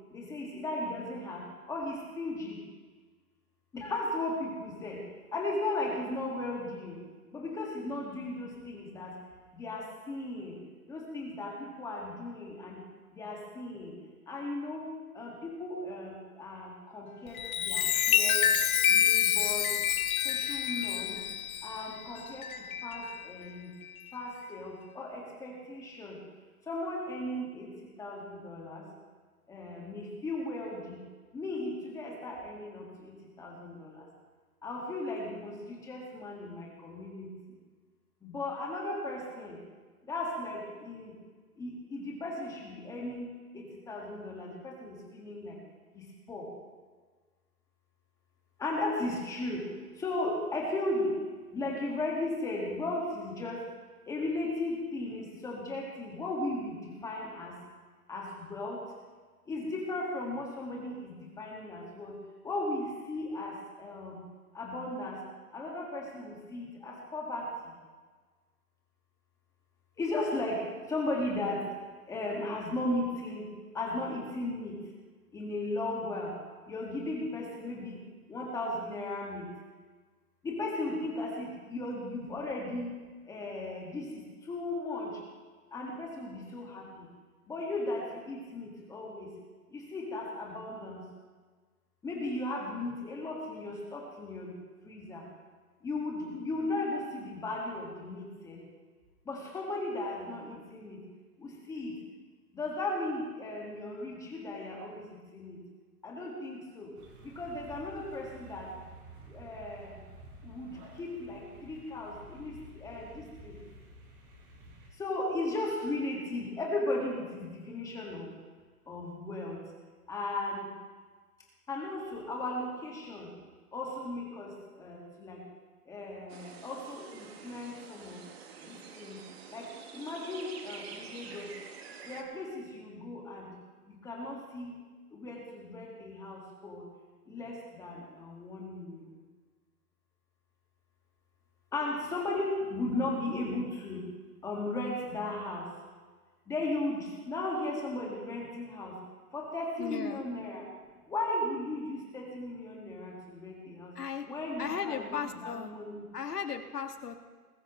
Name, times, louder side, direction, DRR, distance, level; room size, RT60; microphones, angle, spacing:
voice 1, 0.1-2.6 3.7-5.0 5.3-7.0 7.3-9.1 9.5-10.6 10.9-12.8 13.1-13.9 14.3-18.5 18.9-19.7 20.2-21.2 21.6-22.5 22.8-23.7 24.1-26.2 26.7-27.7 28.0-28.8 29.5-31.0 31.3-34.1 34.6-37.3 38.2-39.6 40.1-41.1 41.6-45.6 45.9-46.5 48.6-49.7 50.0-51.2 51.5-53.6 54.1-57.5 58.1-58.8 59.5-62.1 62.4-64.2 64.5-65.2 65.5-67.5 70.0-71.6 72.1-73.5 73.7-74.8 75.3-76.3 76.7-78.0 78.3-79.5 80.4-82.9 83.3-85.1 85.7-86.8 87.5-89.3 89.7-91.0 92.0-94.5 94.8-95.2 95.8-98.6 99.3-101.0 101.4-102.0 102.5-105.0 105.3-105.6 106.0-106.9 107.2-108.7 109.3-110.0 110.4-113.5 115.0-118.3 118.9-119.6 120.1-120.7 121.7-123.3 123.7-124.5 124.8-125.4 125.9-128.2 128.7-129.2 129.5-129.7 129.9-131.5 132.1-133.5 133.9-134.8 135.1-136.8 137.3-139.0 141.7-144.0 144.4-145.7 146.5-148.9 149.3-150.7 151.1-153.9 154.3-156.1, left 2 dB, 5° left, -2 dB, 1.9 m, -36 dB
Chime, 17.3-23.3 23.8-24.1, left 9 dB, 65° left, 0.9 m, -28 dB
sound 1, 106.9-114.9, right 1 dB, 25° right, 3.5 m, -51 dB
sound 2, 126.3-132.2, right 6 dB, 40° right, 1.5 m, -48 dB
voice 2, 149.8-150.2 153.9-154.3 154.6-155.7 156.1-157.1, left 7 dB, 85° left, 6 dB, 1.6 m, -36 dB
20.5 x 13.0 x 3.2 m, 1.4 s
hypercardioid pair, 155°, 46 cm